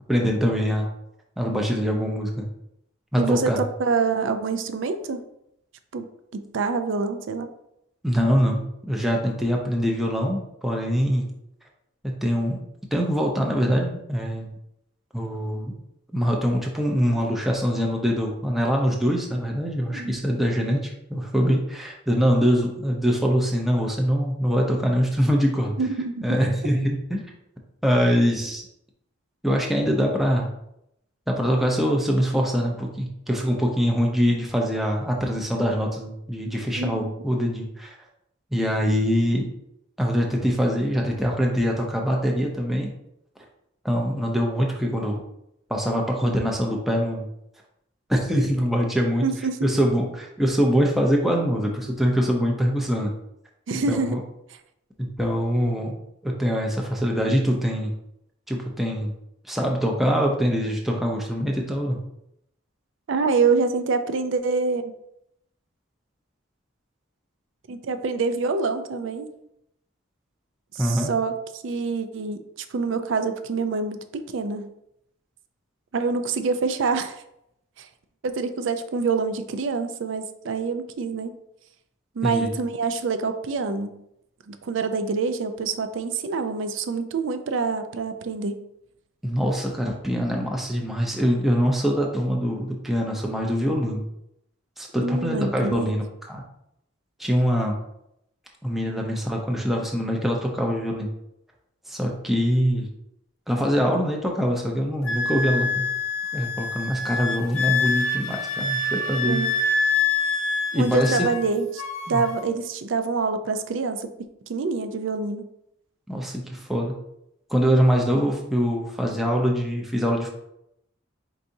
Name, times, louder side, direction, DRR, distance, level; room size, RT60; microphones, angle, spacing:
voice 1, 0.1-0.9 1.4-2.5 3.1-3.6 8.0-11.3 12.2-12.6 12.9-14.5 15.1-15.7 16.1-25.7 26.2-27.2 27.8-28.6 29.4-30.5 31.3-38.0 38.5-39.5 40.0-42.9 43.8-45.2 45.7-47.3 48.1-49.2 49.6-53.1 53.9-54.2 55.0-55.9 56.2-57.9 58.5-59.1 59.4-62.0 70.8-71.1 82.2-82.5 89.2-94.0 94.8-96.4 97.2-97.8 98.6-101.1 101.9-102.9 103.5-105.9 106.3-109.4 110.7-111.2 112.1-112.2 116.1-116.9 117.5-120.3, equal, ahead, -1 dB, 0.5 m, -23 dB
voice 2, 3.2-5.2 5.9-6.1 6.3-7.5 19.9-20.2 25.8-26.2 36.8-37.1 49.2-49.6 53.7-54.2 54.5-54.6 63.1-64.9 67.7-69.3 70.7-74.7 75.9-77.2 77.8-77.9 78.2-81.3 82.2-84.0 84.5-88.7 95.0-95.9 109.2-109.5 110.7-111.8 112.1-114.1 114.5-115.5, right 4 dB, 65° right, 9 dB, 0.4 m, -26 dB
Wind instrument woodwind instrument, 105.1-111.5 111.8-112.4, left 3 dB, 75° left, 0.5 m, -26 dB
4.6 x 4.0 x 2.6 m, 0.80 s
head